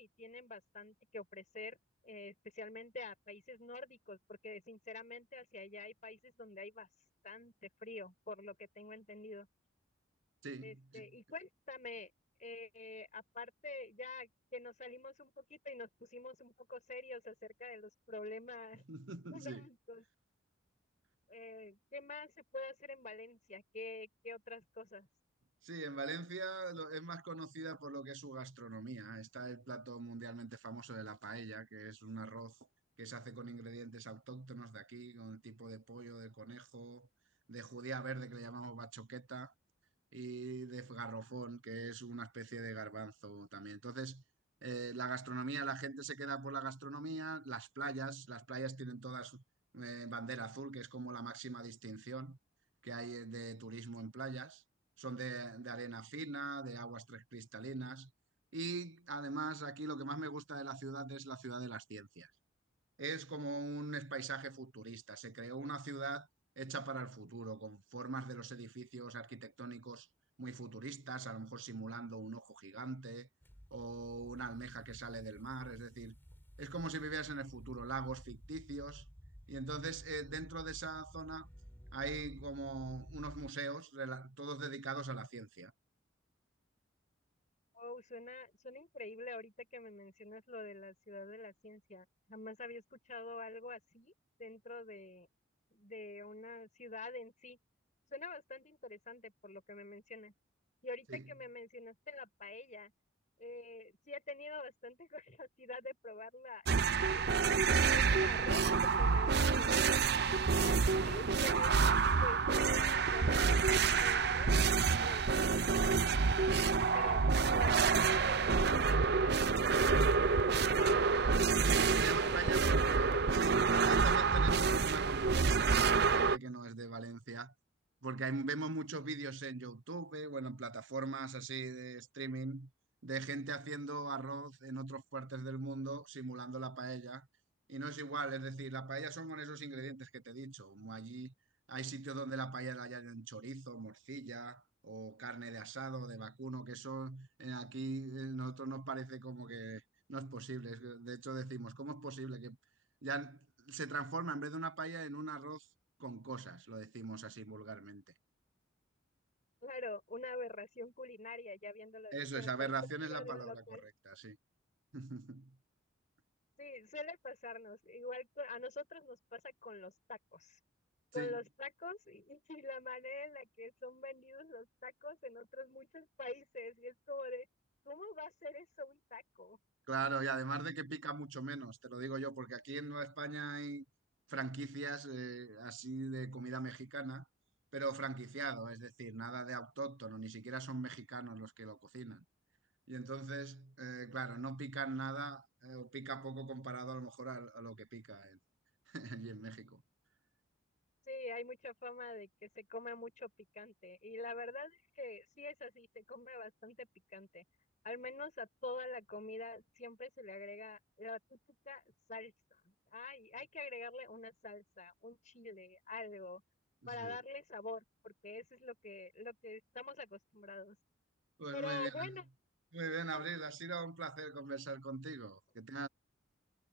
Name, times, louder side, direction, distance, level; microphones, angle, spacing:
voice 1, 0.0-1.8 2.0-6.9 7.2-9.5 10.6-12.1 12.4-18.8 19.3-20.0 21.3-25.1 87.7-94.1 94.4-95.3 95.7-97.6 98.1-100.3 100.8-102.9 103.4-107.6 107.9-110.1 110.6-115.8 116.3-116.6 116.9-117.2 117.5-119.6 119.9-121.2 122.0-123.2 159.6-162.7 163.0-163.9 166.6-170.6 171.1-177.5 177.8-179.6 201.0-207.4 207.8-211.4 211.6-211.8 212.1-212.3 212.6-216.4 216.9-220.8 221.5-222.2 223.1-223.3, left 3 dB, 40° left, 6.3 m, -47 dB
voice 2, 10.4-11.1 18.9-19.7 25.6-32.5 33.0-37.1 37.5-39.5 40.1-44.2 44.6-49.4 49.7-52.4 52.8-54.6 55.0-58.1 58.5-62.3 63.0-66.3 66.6-70.1 70.4-73.3 73.7-76.2 76.6-79.0 79.5-81.5 81.9-85.7 101.1-101.3 121.6-127.5 128.0-132.7 133.0-137.3 137.7-141.3 141.7-149.8 150.1-152.6 153.0-155.7 156.0-158.0 162.1-164.4 164.9-165.6 171.2-171.4 179.9-183.8 184.3-187.2 187.7-192.2 192.9-198.4 198.9-199.8 216.8-217.2 221.4-222.1 222.7-225.9, right 3 dB, 75° right, 1.2 m, -42 dB
sound 1, 73.4-83.5, equal, 10° left, 6.8 m, -55 dB
sound 2, 106.7-126.4, right 5 dB, 55° right, 0.8 m, -28 dB
head